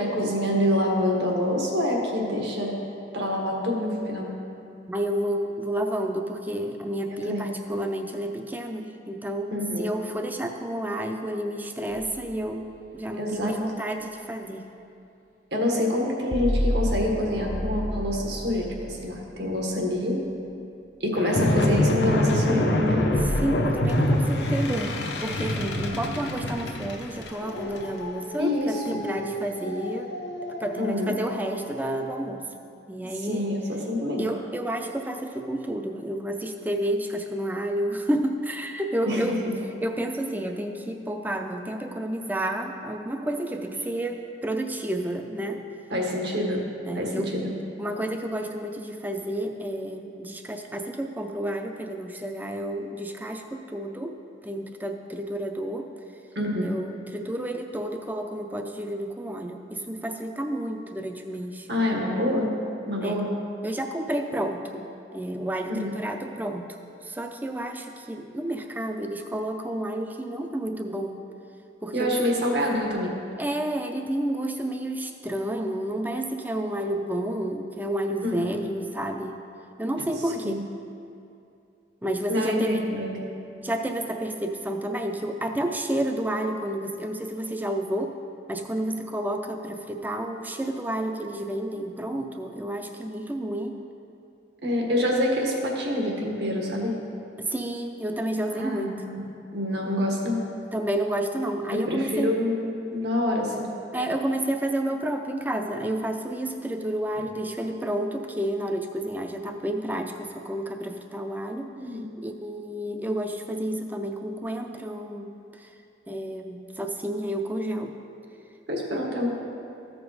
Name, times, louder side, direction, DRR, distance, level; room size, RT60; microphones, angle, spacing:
voice 1, 0.0-2.8 3.1-4.3 7.2-7.5 9.5-9.9 13.2-13.6 15.5-20.2 21.0-23.0 28.4-29.0 30.8-31.1 33.2-34.2 39.1-39.3 45.9-46.6 46.9-47.4 56.3-56.7 61.7-62.5 62.9-63.3 65.7-65.9 71.9-73.2 78.2-78.6 80.0-80.1 80.4-80.6 82.3-83.1 94.6-96.9 98.6-100.4 101.7-103.7 111.7-112.1 118.7-119.3, left 1 dB, 70° right, 0 dB, 1.5 m, -26 dB
voice 2, 4.9-14.7 23.1-30.1 30.6-32.5 32.9-33.5 34.2-39.4 39.8-45.6 46.8-47.3 47.8-54.2 54.4-55.9 56.6-61.7 63.0-63.2 63.6-66.8 67.0-71.2 71.8-72.2 73.4-79.4 79.8-80.7 82.0-83.0 83.6-88.2 88.5-93.8 97.4-99.0 100.7-102.3 103.9-111.7 112.2-115.7 116.1-118.0 118.9-119.0, right 1 dB, 10° right, 5 dB, 0.5 m, -30 dB
sound 1, 11.9-12.4 16.3-19.7 23.2-23.4, equal, 50° right, 0.8 m, -29 dB
sound 2, 21.2-31.7, left 1 dB, 75° left, 0.8 m, -27 dB
14.0 x 5.2 x 4.8 m, 2.6 s
head